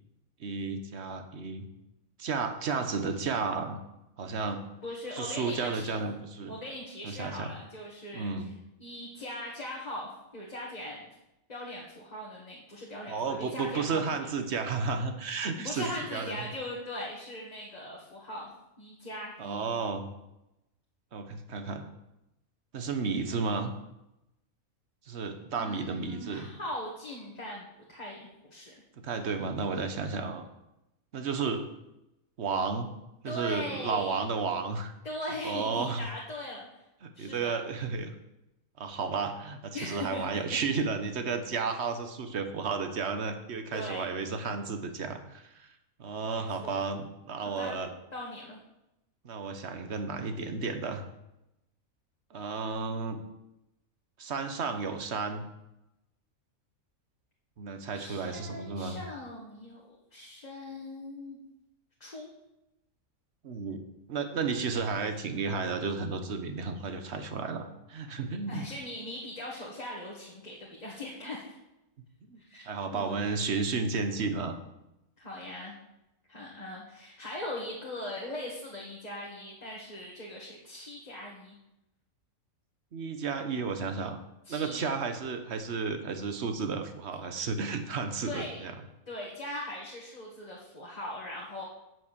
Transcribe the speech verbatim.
一加一，架架子的架，好像不是，是我给你一个书，书架的架，不是？我给你提我想想，示好了，就是嗯，一加加号，就是加减标点符号的那，不是标点符号，哦，不不不是一加减号，汉字加，不是是是标点。汉字加，就对，是那个符号一加一，哦，那我看看看，那是米字吗？就是大米的米嗯，字，靠近但不太不是。不太对吧？那我再想想啊，那就是王，就是老王对的王。对，你哦，答对了，你这个 是的，啊，好吧，那其实还蛮有趣的。你这个加号是数学符号的加，那因为开始我还以为对，是汉字的加。哦，没错。好吧，那好的，我到你了。那我想一个难一点点的。嗯，山上有山，你能猜出来是什么字山吗？上有山，出。嗯，那那你其实还挺厉害的，就是很多字谜你很快就猜出来了。哎，是你你比较手下留情，给的比较简单。还好吧，我们循序渐进了。好呀，看啊，还有一个类似的一加一，但是这个是七加一，一加一，我想想，那个七，加还是还是还是数字的符号，还是单词的加？对对，加还是数字的符号，然后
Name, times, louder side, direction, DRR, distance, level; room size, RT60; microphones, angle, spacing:
voice 1, 0.4-1.7 2.2-3.8 4.2-4.6 5.2-6.5 7.0-7.6 8.1-8.5 13.1-16.4 19.4-20.1 21.1-21.8 22.7-23.7 25.1-26.5 29.0-30.5 31.1-31.7 32.4-32.9 33.2-34.9 35.4-36.0 37.0-38.1 38.8-45.7 46.0-47.9 49.2-51.0 52.3-53.2 54.2-55.4 57.6-59.0 63.4-63.8 64.1-68.7 72.3-72.4 72.6-74.6 82.9-84.2 84.5-88.7, right 4 dB, 50° right, 8 dB, 1.3 m, -32 dB
voice 2, 4.8-5.9 6.5-8.5 8.8-11.1 11.5-14.3 15.6-18.5 18.8-19.6 25.6-28.7 33.3-34.2 35.0-36.8 37.2-37.6 39.7-40.4 43.7-44.1 46.3-46.8 47.4-47.7 48.1-48.6 57.9-61.4 62.0-62.3 68.5-71.6 72.4-73.4 75.2-75.7 76.3-81.6 84.5-84.8 88.2-88.6 89.1-91.6, left 1 dB, 30° left, -4 dB, 1.9 m, -40 dB
8.4 x 7.8 x 6.8 m, 0.90 s
omnidirectional pair, 1.5 m